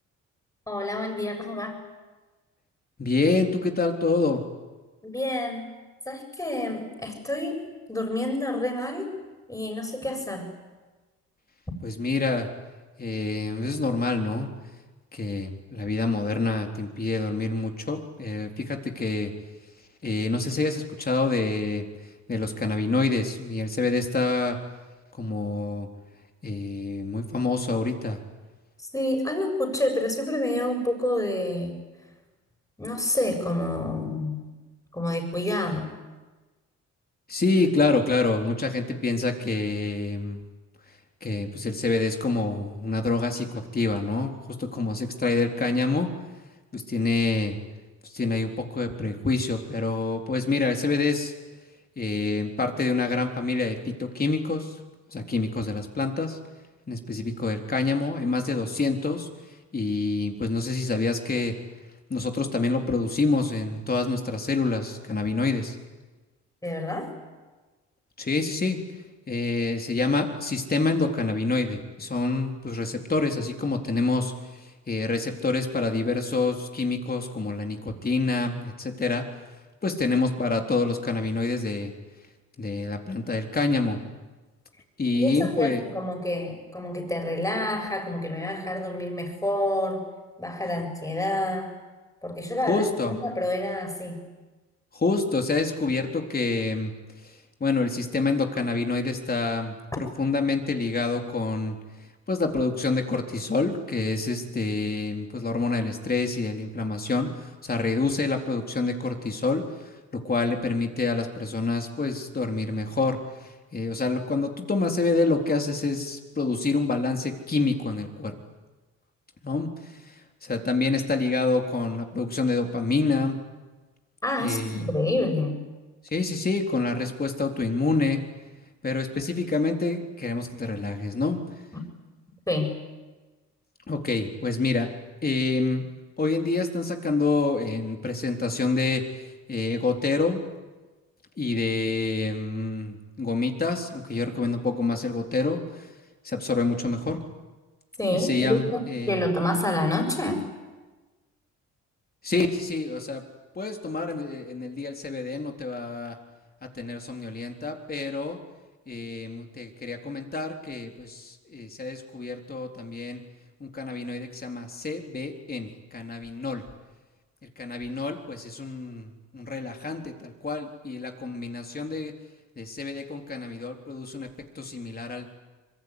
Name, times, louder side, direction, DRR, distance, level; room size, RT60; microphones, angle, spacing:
voice 1, 0.7-1.8 5.0-5.7 6.1-7.6 7.9-9.1 9.5-10.5 28.8-31.8 32.8-34.5 34.9-35.9 66.6-67.1 85.1-90.1 90.4-91.7 92.2-94.3 124.2-125.6 131.7-131.8 132.5-132.8 148.0-150.5, left 1 dB, 10° left, 4 dB, 7.1 m, -28 dB
voice 2, 3.0-4.4 11.8-12.5 13.0-14.5 15.1-19.3 19.6-24.6 25.1-25.9 26.4-28.2 37.3-40.4 40.8-46.2 46.7-47.6 48.0-51.3 52.0-54.8 55.1-56.4 56.9-61.6 61.8-65.8 68.2-79.6 79.8-81.9 82.6-84.0 85.0-85.8 92.7-93.2 94.9-118.4 119.4-123.4 124.4-124.9 126.0-128.2 128.8-131.7 133.9-134.9 135.2-135.8 136.2-140.4 141.4-146.0 146.2-147.2 148.1-149.3 152.2-153.2 153.5-156.2 156.6-158.4 158.9-163.2 163.6-166.6 167.6-172.1 172.6-174.3 174.5-175.3, left 3 dB, 30° left, 4 dB, 4.0 m, -27 dB
25.5 x 22.5 x 9.9 m, 1.2 s
cardioid pair, 90°, 30 cm